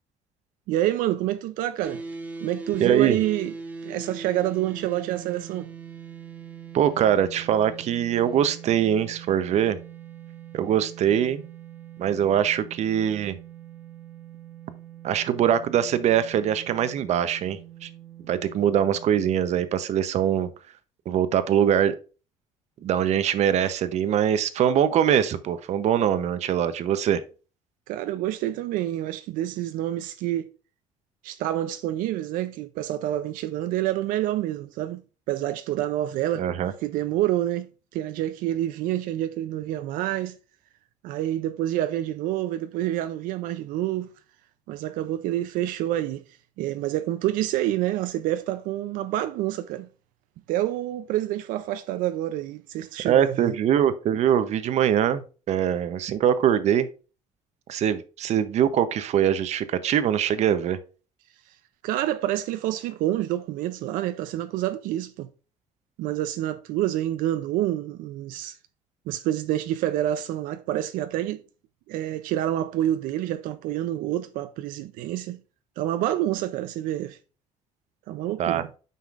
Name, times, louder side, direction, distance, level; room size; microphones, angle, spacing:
voice 1, 0.7-2.0 2.4-3.5 3.8-5.7 27.9-30.5 31.2-35.0 35.3-40.4 41.0-44.1 44.7-46.2 46.6-49.9 50.5-53.5 61.8-65.3 66.0-68.6 69.1-71.4 71.9-75.4 75.8-77.2 78.1-78.7, right 13 dB, 85° right, 0.5 m, -27 dB
sound 1, 1.8-19.3, right 5 dB, 10° right, 1.2 m, -42 dB
voice 2, 2.8-3.2 6.7-9.8 10.5-11.4 12.0-13.4 15.0-17.9 18.3-20.5 21.1-22.0 22.8-27.2 36.4-36.7 53.0-55.2 55.5-56.9 57.7-60.8 78.4-78.6, right 9 dB, 55° right, 0.7 m, -23 dB
9.2 x 5.6 x 2.5 m
cardioid pair, 130°, 14 cm